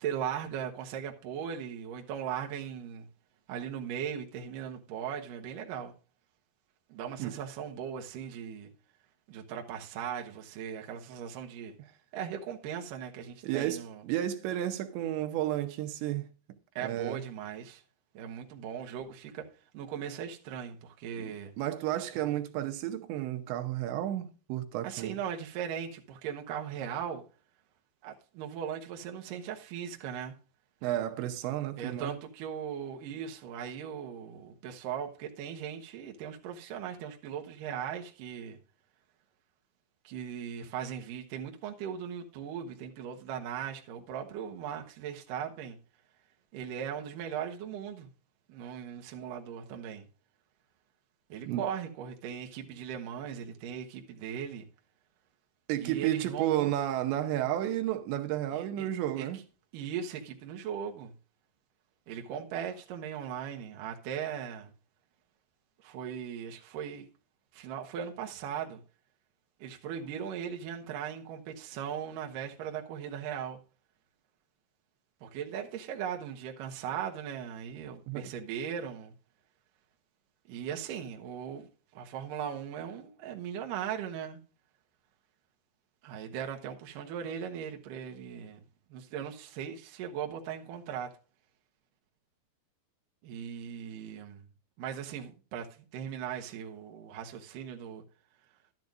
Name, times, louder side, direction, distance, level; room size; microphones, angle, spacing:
voice 1, 0.0-3.1 3.5-5.9 6.9-8.7 9.3-11.7 12.1-14.0 16.8-17.8 18.1-19.5 19.7-21.5 24.8-27.2 28.0-30.4 31.8-38.6 40.0-45.8 46.5-48.1 48.5-50.1 51.3-54.7 55.7-56.7 58.5-58.9 59.2-59.3 59.7-61.1 62.1-64.7 65.8-67.1 67.5-68.8 69.6-73.6 75.2-79.1 80.5-81.7 81.9-84.4 86.0-88.6 88.9-91.2 93.2-94.4 94.8-98.0, right 8 dB, 65° right, 2.3 m, -38 dB
voice 2, 13.4-16.3 16.8-17.3 21.2-25.2 30.8-32.1 51.5-51.6 55.7-59.4 78.1-78.3, right 12 dB, 80° right, 3.1 m, -32 dB
12.5 x 10.5 x 2.5 m
omnidirectional pair, 5.2 m